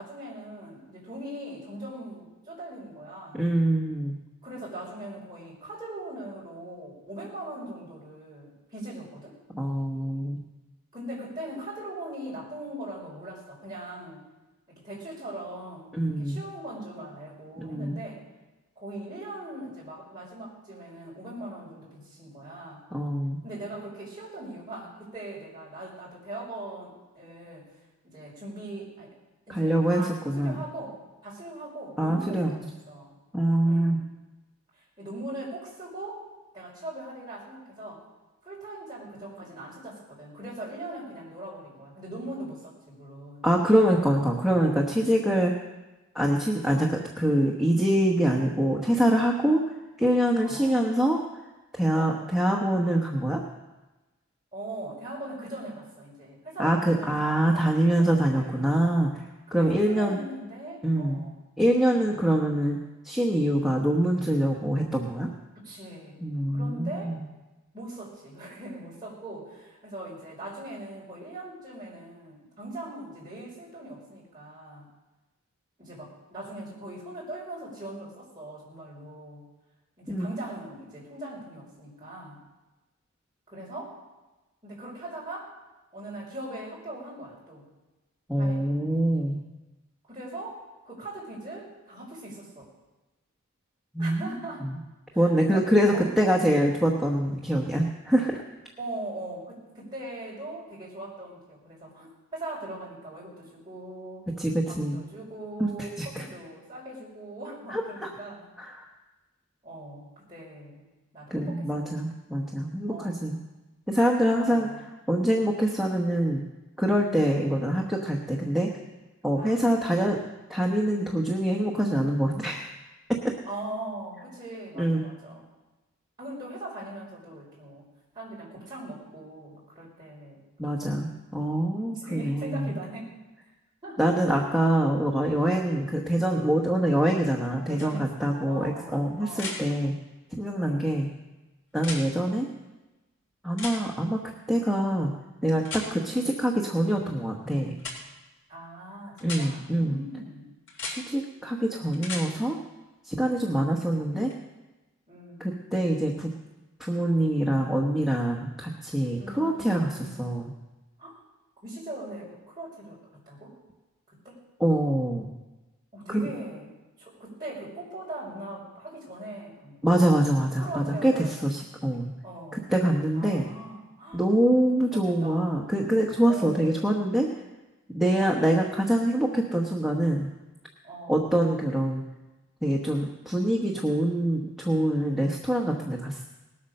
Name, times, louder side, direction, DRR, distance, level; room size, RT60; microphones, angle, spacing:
voice 1, 0.0-3.5 4.4-9.4 10.9-14.3 14.7-18.2 18.8-22.9 23.4-27.7 28.0-29.2 29.5-33.1 33.6-34.0 34.8-36.3 36.5-38.1 38.4-43.5 50.4-50.9 51.9-52.4 54.5-58.8 59.5-61.4 65.5-66.2 66.5-67.2 67.7-74.9 75.8-79.5 80.0-82.4 83.5-84.0 84.6-85.5 85.9-87.7 88.4-88.8 90.1-92.7 94.0-94.7 95.1-96.1 98.8-104.3 104.7-108.4 109.6-110.9 111.1-112.0 112.9-113.2 114.4-114.8 117.2-117.5 119.4-120.3 123.4-125.5 126.2-127.9 128.1-130.4 130.8-131.1 132.0-133.2 133.8-134.2 137.7-139.6 140.6-141.1 145.8-146.3 148.5-150.5 153.4-153.9 155.1-155.6 159.2-160.3 161.0-161.2 161.6-163.6 164.1-164.4 165.9-166.7 167.0-170.2 170.6-171.3 172.2-172.7 173.1-174.3 174.6-175.7 176.3-177.1 178.0-178.5 180.8-181.3, right 1 dB, 20° right, -6 dB, 5.5 m, -40 dB
voice 2, 3.3-4.2 9.5-10.4 15.9-16.4 17.6-18.0 22.9-23.4 29.5-30.6 32.0-32.5 33.3-34.0 43.4-45.5 46.1-49.6 50.0-51.2 51.7-53.4 56.6-59.2 59.5-60.2 60.8-61.2 61.6-62.8 63.0-65.3 66.2-67.2 80.1-80.3 88.3-89.4 93.9-94.8 95.2-98.4 104.4-105.0 105.6-106.2 107.7-108.1 108.6-108.9 111.3-113.4 113.9-114.7 115.1-116.4 116.8-118.7 119.2-120.2 120.5-122.7 123.1-123.3 124.8-125.0 130.6-132.7 134.0-139.9 140.3-141.1 141.7-142.5 143.4-144.2 144.5-145.1 145.4-147.8 149.2-150.0 150.8-152.6 153.0-154.3 155.4-156.3 156.8-160.5 164.6-165.3 166.1-166.3 169.8-172.1 172.5-173.5 174.1-177.3 177.9-180.3 181.1-182.0 182.6-186.2, right 1 dB, ahead, -1 dB, 1.0 m, -25 dB
sound 1, 137.8-137.9 139.3-139.6 141.8-142.0 143.6-143.8 145.6-145.9 147.8-148.0 149.2-149.4 150.7-151.0 151.9-152.3 154.3-154.4, left 3 dB, 55° left, 3.8 m, -35 dB
19.5 x 8.5 x 6.6 m, 1.1 s
head